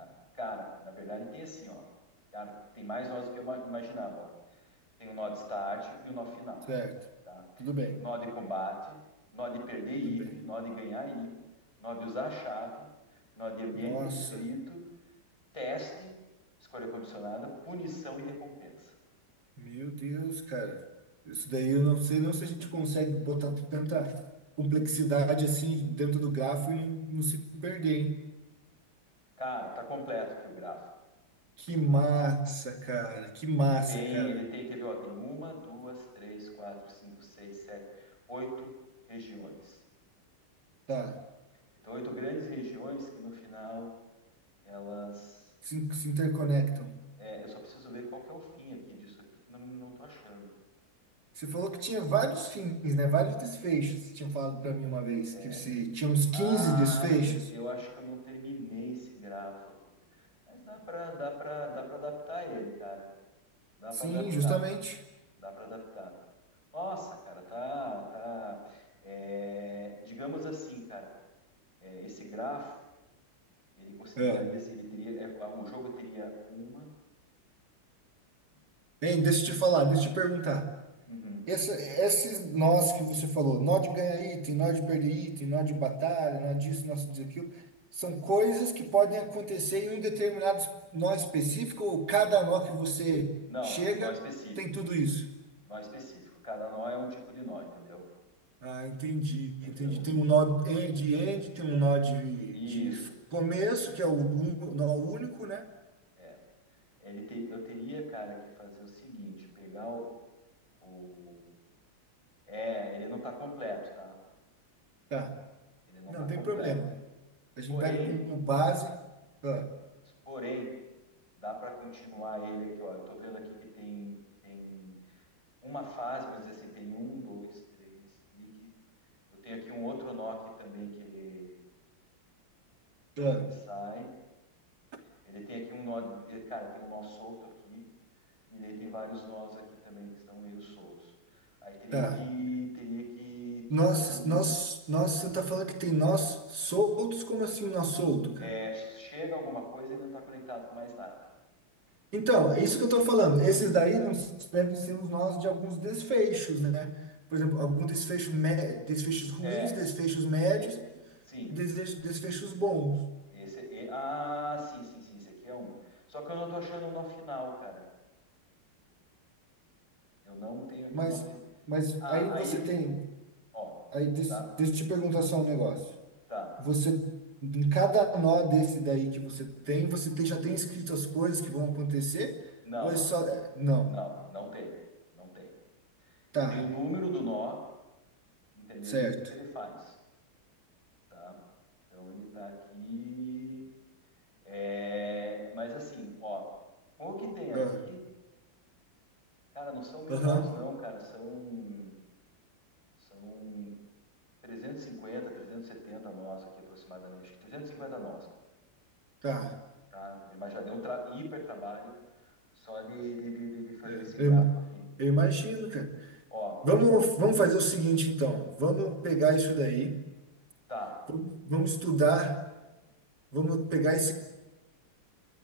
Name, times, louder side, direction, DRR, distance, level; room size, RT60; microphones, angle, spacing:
voice 1, 0.0-1.8 2.3-4.3 5.0-6.7 7.3-7.7 8.0-9.0 9.3-11.5 11.8-12.9 13.4-14.8 15.5-16.1 16.7-18.9 29.4-30.9 33.6-38.7 39.1-39.8 41.8-43.9 44.6-45.5 47.2-50.5 55.3-55.6 56.3-59.7 60.5-63.1 63.8-64.6 65.4-66.1 66.7-71.1 71.8-72.7 73.8-76.9 81.1-81.4 93.5-94.6 95.7-98.0 99.6-100.0 102.5-103.2 106.2-106.4 107.0-110.1 110.8-111.5 112.5-114.2 115.9-116.8 117.7-118.2 120.2-120.7 121.4-124.2 124.4-125.0 125.6-128.0 128.3-128.7 129.3-131.6 133.3-134.1 135.2-137.9 138.5-141.1 141.6-143.6 143.9-144.4 148.4-151.2 159.4-159.8 160.5-160.8 161.3-161.6 163.3-167.8 170.2-171.4 172.0-172.7 173.5-173.8 174.2-174.5 176.3-176.6 182.6-183.0 183.9-184.7 185.1-185.5 186.0-187.6 188.5-190.0 191.1-191.4 191.9-193.6 194.4-196.5 197.0-198.0 199.5-201.9 203.0-203.7 204.4-208.3 209.9-211.9 212.6-214.4 214.7-214.8 216.3-216.6 220.7-221.0, equal, 15° left, 4 dB, 6.7 m, -39 dB
voice 2, 7.6-8.0 13.8-14.4 19.6-20.8 21.3-24.1 24.6-28.2 31.6-34.3 40.9-41.2 45.6-46.9 51.4-57.4 64.0-64.9 74.2-74.4 79.0-80.7 81.5-87.5 87.9-90.7 90.9-93.3 93.6-94.1 94.6-95.2 98.6-103.0 103.3-105.6 115.1-115.3 116.1-116.8 117.6-118.9 119.4-119.7 133.2-133.5 141.9-142.2 143.7-148.5 152.1-157.0 157.3-160.8 161.5-163.0 170.9-171.2 171.7-172.9 173.9-175.8 176.6-177.0 177.4-182.4 182.8-183.9 186.3-186.6 188.9-189.2 197.5-197.8 200.1-200.6 209.2-209.5 213.8-214.5 215.0-216.1 216.6-220.0 221.1-222.4 223.3-224.1, right 3 dB, 50° right, 5 dB, 3.5 m, -29 dB
28.5 x 22.5 x 8.3 m, 1.0 s
omnidirectional pair, 2.3 m